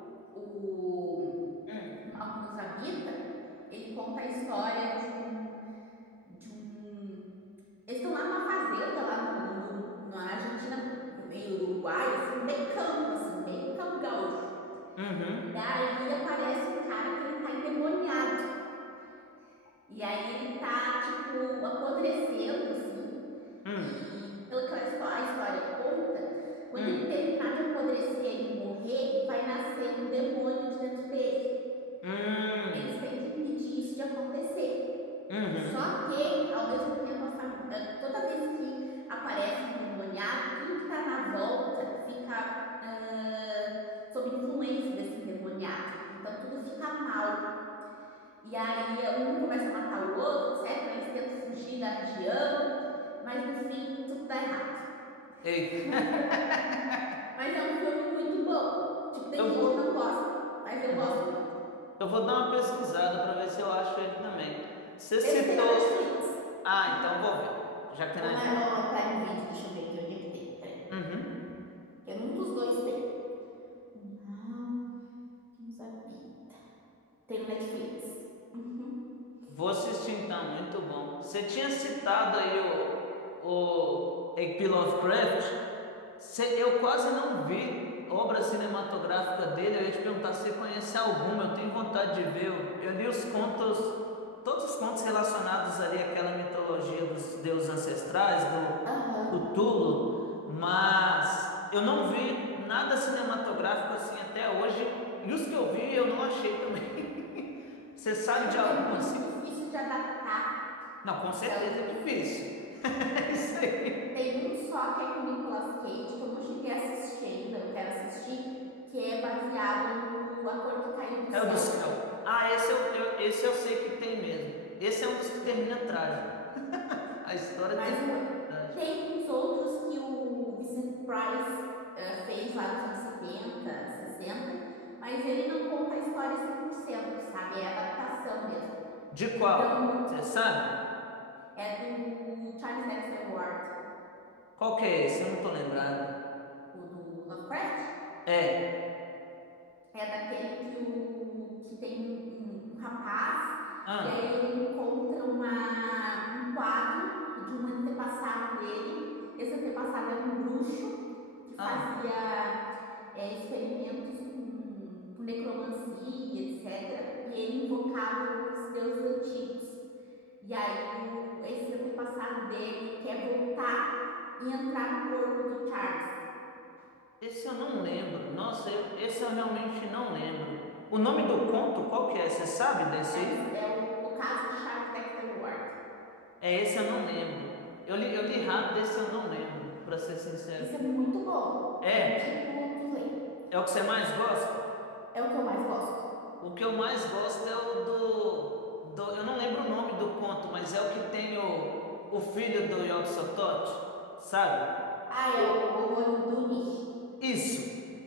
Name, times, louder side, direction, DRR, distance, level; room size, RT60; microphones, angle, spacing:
voice 1, 0.3-1.4 2.0-3.2 3.7-5.6 6.3-7.2 7.9-14.4 15.5-18.5 19.9-23.2 23.8-31.4 32.7-34.8 35.7-42.6 42.8-43.7 44.1-47.4 48.4-52.7 53.2-54.7 55.3-56.3 56.7-56.8 57.4-58.8 59.1-60.4 60.6-61.4 65.2-66.1 66.9-67.0 68.2-70.8 72.1-73.0 73.9-74.7 75.6-76.2 76.5-76.6 77.3-77.9 78.5-79.0 79.4-79.5 98.8-99.3 108.3-110.5 111.2-112.0 114.1-118.4 118.9-121.7 125.4-125.5 127.7-128.3 128.8-131.5 132.0-134.7 135.0-138.7 139.3-140.0 141.5-143.6 146.7-147.9 149.9-153.5 154.0-159.0 159.4-161.0 161.5-162.6 163.1-169.5 170.4-173.9 174.4-176.1 183.1-185.6 190.6-191.6 191.9-193.1 195.1-195.9 205.1-206.8, equal, 10° right, -7 dB, 0.7 m, -33 dB
voice 2, 1.7-2.0 15.0-15.4 23.6-24.0 26.8-27.0 32.0-32.9 35.3-35.8 55.4-57.2 59.4-59.7 60.9-61.1 62.0-64.6 65.0-65.8 66.6-67.5 67.9-68.4 70.9-71.3 79.5-82.9 83.4-84.0 84.4-85.5 86.2-87.8 88.1-93.9 94.5-98.8 99.6-100.0 100.5-101.5 101.7-104.9 105.2-107.5 108.0-109.3 111.0-111.8 112.0-112.5 112.8-114.0 121.3-121.9 122.2-124.5 124.8-126.2 126.5-128.0 128.5-128.8 139.1-139.7 140.1-140.7 144.6-146.1 148.3-148.6 153.9-154.1 161.6-161.8 177.2-180.6 180.9-183.4 186.4-187.5 187.9-190.6 191.8-192.1 193.5-194.5 196.4-198.5 198.8-201.7 202.1-203.8 204.3-204.7 205.4-205.5 207.2-207.7, left 2 dB, 65° left, 2 dB, 0.4 m, -30 dB
5.8 x 2.2 x 3.4 m, 2.8 s
head